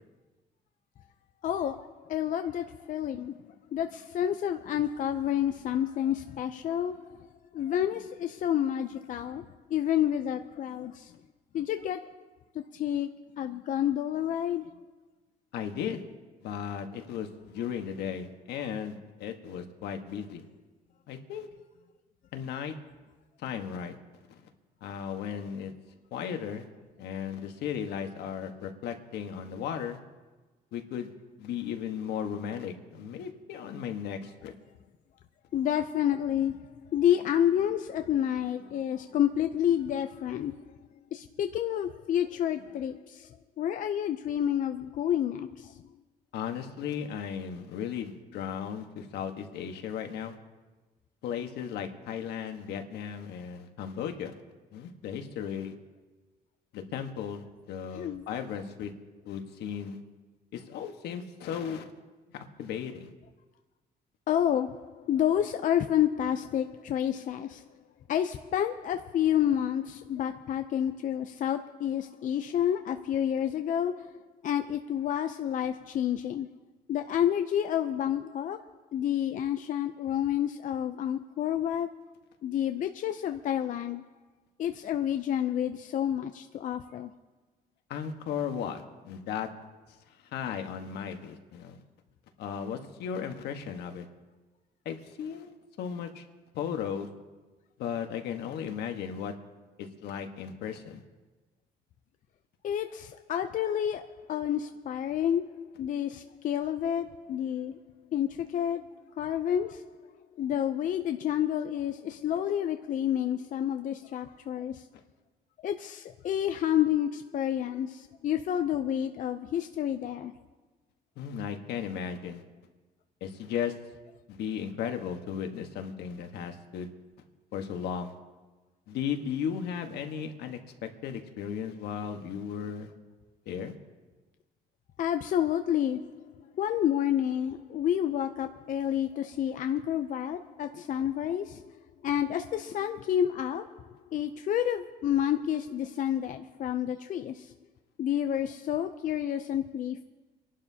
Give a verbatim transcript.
Oh, I love that feeling. That sense of uncovering something special. Venice is so magical, even without crowds. Did you get to take a gondola ride? I did, but it was during the day and it was quite busy. I think a night time ride uh, when it's quieter and the city lights are reflecting on the water, we could be even more romantic. Maybe on my next trip. Definitely. The ambience at night is completely different. Speaking of future trips, where are you dreaming of going next? Honestly, I'm really drawn to Southeast Asia right now. Places like Thailand, Vietnam, and Cambodia. Hmm, The history, the temple, the vibrant street food scene, it all seems so captivating. Oh, those are fantastic choices. I spent a few months backpacking through Southeast Asia a few years ago, and it was life changing. The energy of Bangkok, the ancient ruins of Angkor Wat, the beaches of Thailand, it's a region with so much to offer. Angkor Wat, that's high on my list, you know. Uh, what's your impression of it? I've seen so much photos, but I can only imagine what it's like in person. It's utterly inspiring, the scale of it, the intricate carvings, the way the jungle is slowly reclaiming some of the structures. It's a humbling experience. You feel the weight of history there. Hmm, I can imagine. It's just be incredible to witness something that has stood for so long. Did you have any unexpected experience while you were there? Absolutely. One morning, we woke up early to see Angkor Wat at sunrise, and as the sun came up, a troop of monkeys descended from the trees. They were so curious and playful,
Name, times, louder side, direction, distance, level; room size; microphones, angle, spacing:
voice 1, 1.4-3.4 3.7-7.2 7.5-9.4 9.7-11.1 11.5-12.1 12.5-14.7 35.5-40.6 41.1-43.3 43.6-45.8 57.9-58.3 64.3-67.6 68.1-76.5 76.9-78.6 78.9-81.9 82.4-84.0 84.6-87.1 102.6-105.5 105.8-107.8 108.1-108.8 109.2-109.9 110.4-114.8 115.6-120.3 135.0-136.2 136.6-141.6 142.0-143.8 144.1-147.5 148.0-150.0, left 10 dB, 50° left, 0.5 m, -29 dB
voice 2, 15.5-16.0 16.4-20.4 21.1-21.5 22.3-22.7 23.4-24.0 24.8-25.7 26.1-26.7 27.0-30.0 30.7-31.1 31.4-34.5 46.3-50.4 51.2-54.3 54.7-55.7 56.7-58.9 59.2-60.0 60.5-61.9 62.3-63.1 87.9-89.5 90.3-91.8 92.4-94.1 94.8-96.2 96.5-97.1 97.8-99.3 99.8-101.0 121.2-122.4 123.2-123.8 124.3-126.9 127.5-128.1 128.9-132.9 133.5-133.7, left 8 dB, 75° left, 1.3 m, -36 dB
27.0 x 11.5 x 2.8 m
cardioid pair, 110°, 17 cm